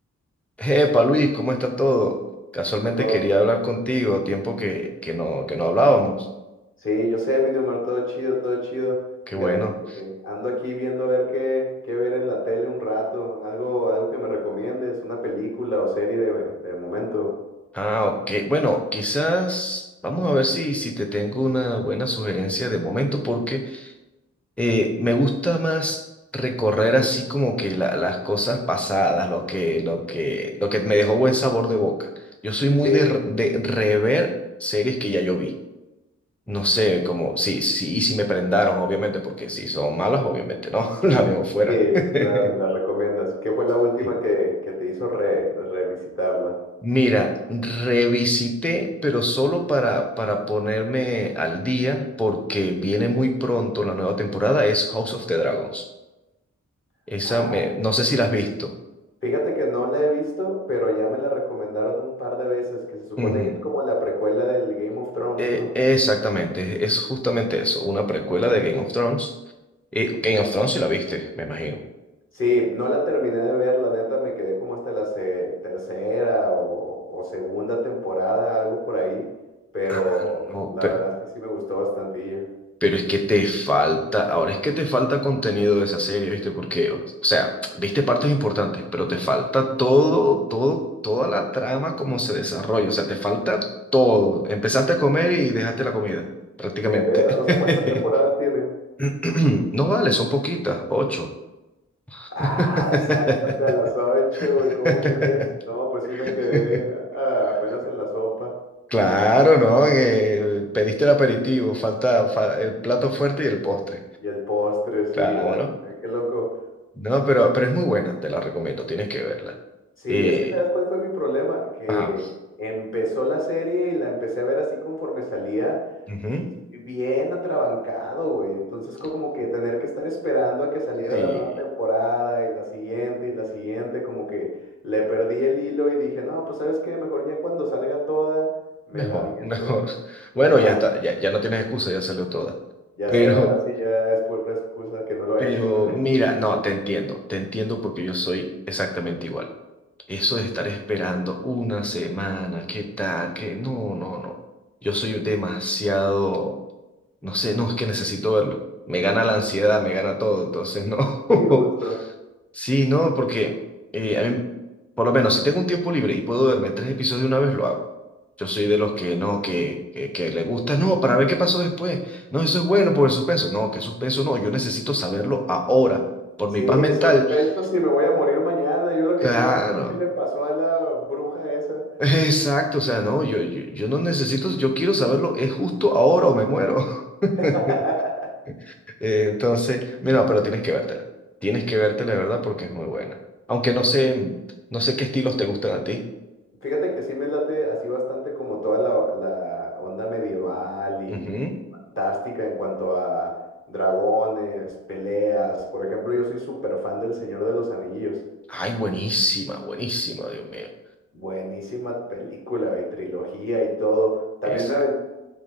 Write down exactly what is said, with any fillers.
Epa, Luis, ¿cómo está todo? Casualmente Todo quería hablar contigo, tiempo que, que no, que no hablábamos. Sí, yo sé, mi hermano, todo chido, todo chido. Qué Fíjate bueno. que ando aquí viendo a ver qué, qué ver en la tele un rato, algo, algo que me recomiendes, una película o serie de, de momento. Ah, ok. Bueno, quizás vamos a ver si, si te tengo una buena sugerencia de momento, porque eh, me gusta más recorrer así como que la- las cosas pasadas, lo que, lo que, lo que me dejó buen sabor de boca. Yo soy muy de, Sí, de rever series que ya yo vi. No sé, como, sí, sí, y si me prendaron, obviamente, porque si son malas, obviamente no, la veo fuera. sí, la, la recomiendas. ¿Qué fue la última Sí. que, que te hizo re- revisitarla? Mira, revisité, pero solo para, para ponerme al día, porque viene muy pronto la nueva temporada, es House of the Dragons. Esa, Ah, me, no sé si la has visto. fíjate que no la he visto, pero ya me la recomendaron un par de veces, que se supone que es Ujú. como la precuela del Game of Thrones, Eh, ¿no? exactamente, es justamente eso, una precuela de Game of Thrones. Eh, Game of Thrones si la viste, me imagino. Sí, no la terminé de ver, la neta me quedé como hasta la se- tercera o, o segunda temporada, algo por ahí, pero No, la verdad es que sí me gustó bastante. Pero es que te falta, ahora es que te falta contenido de esa serie, ¿viste? Porque, o sea, viste partes importantes, pero te falta todo, todo, toda la trama como se desarrolla, o sea, te falta todo. Empezaste a comer y dejaste la comida, De veras, o sea, ¿cuántas prácticamente. temporadas tiene? No vale, son poquitas, ocho. Ah, esa no te las ocho, güey, ¿cómo crees? No, pues sí me quedé ah, apenas en la sopa. Claro, ¿no? Eh, pediste el aperitivo, falta fa- el plato fuerte y el postre. Y el postre, sí, órale, Claro. qué loco. No, pero, pero es muy buena, te la recomiendo, tienes que verla. Sí, es que ¿sabes Eh, cuál fue mi problema? ajá. Que empezó la serie y la empecé a ver así conforme salía y Ujú. bien atrabancado, güey. Entonces como que tener que estar esperando a que saliera la nueva Sí. temporada y la siguiente y la siguiente, como que le perdí el hilo y dije, no, pues ¿sabes qué? Mejor ya cuando salga toda, me la Mejor, mejor. aviento. Bueno, ya Ajá, está, ya, ya no tienes excusa, ya salió toda. ya sé, ahora Pero, sí ya es pura excusa que no lo he hecho. pero mira, no, te entiendo, te entiendo porque yo soy exactamente igual. Eso de estar esperando una semana, qué tal, que no, no, no. Yo soy demasiado, no sé, no, es que necesito verlo. Me gana la ansiedad, me gana todo, entonces no. Sí, justo. Sí, no, porque eh, a mí, por lo menos, si tengo un tiempo libre y puedo verme tres episodios de una vez, lo hago. Yo soy de los que no, que, que, que le gusta, no, para ver qué pasó después. No, eso es bueno por el suspenso. No, que suspenso no, yo necesito saberlo ahora, por mi paz Sí, mental. suspenso si me voy a morir mañana. Yo lo que quiero saber qué le Claro, pasó a la bruja esa. exacto, o sea, no, yo, yo, yo no necesito, yo quiero saberlo, es justo ahora o me muero. Eh, entonces, mira, pero tienes que vértela. Tienes que vértela de verdad porque es muy buena. Aunque no sé, no sé qué estilos te gustan a ti. Fíjate que sí me late así bastante como toda la, la onda medieval y Ujú. fantástica en cuanto a dragones, peleas. Por ejemplo, yo soy súper fan del Señor de los Anillos. Ay, buenísima, buenísima, Dios mío. Buenísima película y trilogía y todo. También me Esa. aventé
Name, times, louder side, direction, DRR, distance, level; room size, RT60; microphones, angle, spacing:
voice 1, 0.6-2.2 2.5-6.3 9.3-9.7 17.7-23.9 24.6-26.0 26.3-32.1 32.4-34.3 34.6-35.5 36.5-42.3 46.8-55.9 57.1-58.7 63.2-63.5 65.4-69.3 69.9-71.8 79.9-81.0 82.8-96.3 96.6-98.0 99.0-101.3 102.1-103.5 104.4-104.5 104.8-105.3 106.1-106.8 108.9-114.0 115.2-115.7 117.0-119.6 120.1-120.5 121.9-122.1 126.1-126.5 131.1-131.4 138.9-142.5 143.1-143.5 145.4-149.5 150.1-154.4 154.8-156.6 157.2-158.6 158.9-161.7 162.5-163.6 163.9-164.5 165.0-167.8 168.4-176.0 176.4-177.3 179.2-179.9 182.0-187.8 189.0-191.0 191.4-193.2 193.5-194.3 194.7-196.0 201.1-201.6 208.5-210.7 214.5-214.7, equal, 5° left, 3 dB, 0.4 m, -22 dB
voice 2, 6.8-9.0 9.3-9.5 10.0-17.3 32.8-33.1 41.7-46.5 57.2-57.6 59.2-65.7 72.3-79.3 79.7-82.4 96.8-98.7 102.3-105.4 105.7-108.5 114.2-115.5 115.8-116.5 120.0-122.2 122.6-125.8 126.2-126.4 126.7-134.5 134.8-138.5 138.9-139.7 140.3-140.8 143.0-145.5 145.8-146.0 161.3-161.9 176.6-179.5 179.9-181.8 187.5-188.3 196.6-201.3 201.9-203.3 203.7-208.2 211.1-214.9, equal, 40° left, -3 dB, 1.0 m, -24 dB
5.1 x 2.0 x 3.1 m, 1.0 s
wide cardioid pair, 75°, 31 cm